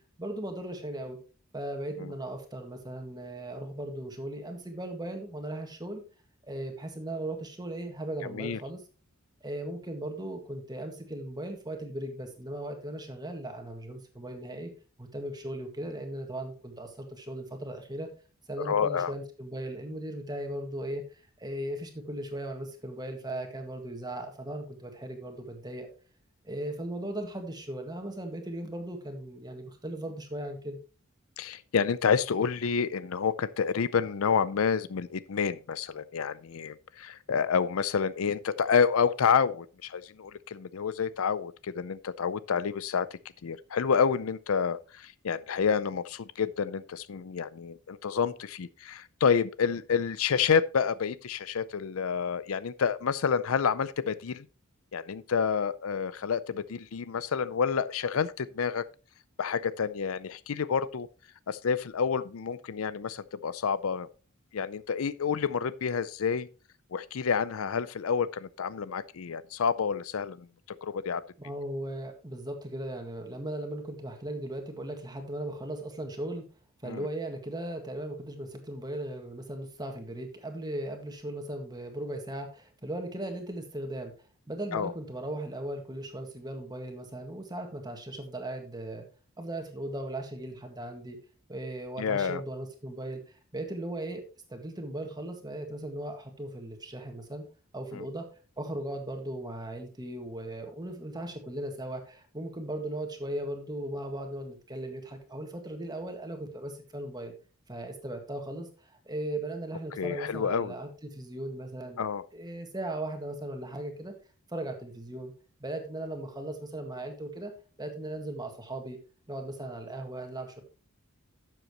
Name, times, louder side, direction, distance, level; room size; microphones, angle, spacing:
voice 1, 0.2-1.2 1.5-6.0 6.4-8.8 9.4-14.7 15.0-18.1 18.5-25.9 26.4-30.8 71.4-76.4 76.8-84.1 84.5-89.0 89.4-91.2 91.5-94.2 94.5-97.4 97.7-98.3 98.6-107.3 107.7-112.0 112.3-114.1 114.5-115.3 115.6-117.5 117.8-119.0 119.3-120.6, right 1 dB, 20° right, 1.8 m, -37 dB
voice 2, 18.7-19.1 31.4-43.1 43.4-54.5 54.9-58.8 59.4-61.1 61.5-64.1 64.5-66.5 66.9-71.2 76.8-77.0 84.7-84.9 92.0-92.4 97.9-98.0 110.0-110.7 112.0-112.2, left 6 dB, 70° left, 0.5 m, -29 dB
11.5 x 7.7 x 3.0 m
head